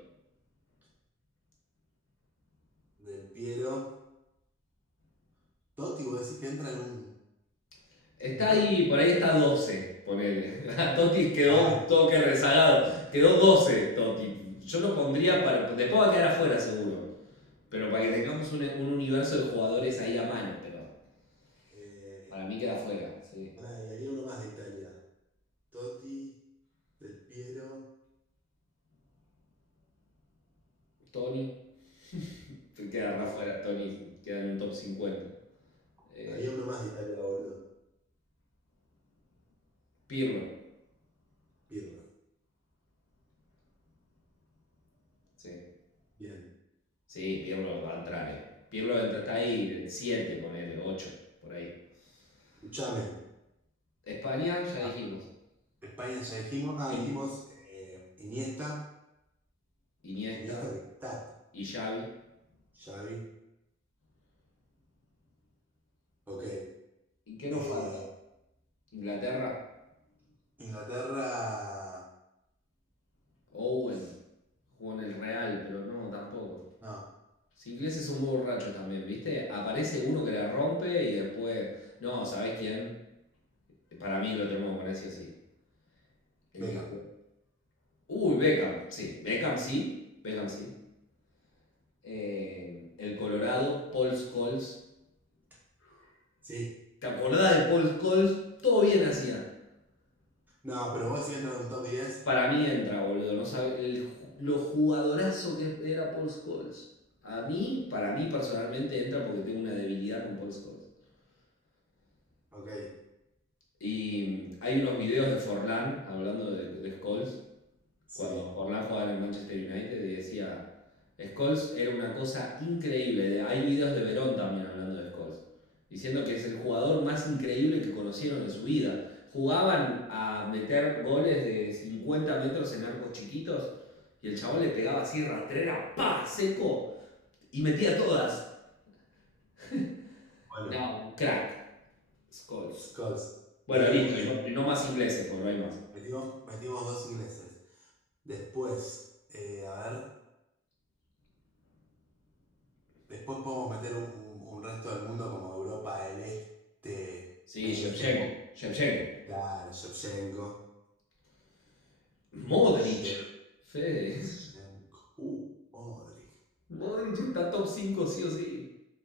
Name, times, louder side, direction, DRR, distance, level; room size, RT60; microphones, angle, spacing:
voice 1, 3.0-3.9 5.8-7.1 8.3-8.6 11.5-11.8 18.0-18.3 21.7-22.4 23.6-25.0 25.7-26.3 27.0-27.8 33.1-33.4 36.3-37.6 41.7-42.0 46.2-46.5 52.6-53.2 54.8-54.9 55.8-58.9 60.3-61.2 62.7-63.3 66.3-66.7 67.5-68.0 70.6-72.1 73.9-74.1 76.8-77.0 86.6-86.9 96.4-96.7 100.6-102.2 112.5-112.9 118.1-118.5 140.5-140.8 142.9-143.3 143.7-144.3 145.9-147.9 148.3-149.0 149.3-150.1 153.1-156.4 156.8-157.3 157.6-158.2 159.3-160.6 162.8-163.3 164.2-166.3, equal, 10° right, -5 dB, 0.3 m, -38 dB
voice 2, 8.2-17.0 17.7-20.9 22.3-23.5 31.1-31.5 32.0-32.4 32.8-33.9 34.3-35.2 36.1-36.4 40.1-40.5 45.4-45.5 47.1-48.4 48.7-51.1 51.4-51.7 54.1-55.2 56.9-57.1 60.0-60.6 61.5-62.0 67.3-68.0 68.9-69.6 73.5-74.1 74.8-76.6 77.7-81.7 82.0-82.9 84.0-85.3 86.5-87.0 88.1-89.9 90.2-90.7 92.0-94.7 97.0-99.5 102.3-106.8 107.2-110.8 113.8-117.3 118.2-120.6 121.2-125.3 125.9-133.7 134.2-136.8 137.5-138.4 139.6-139.9 140.7-141.4 142.3-142.9 143.7-145.8 157.5-158.2 158.6-159.1 162.3-163.1 163.7-164.3 166.7-168.6, left 2 dB, 65° left, -3 dB, 0.7 m, -29 dB
2.6 x 2.2 x 2.3 m, 0.89 s
head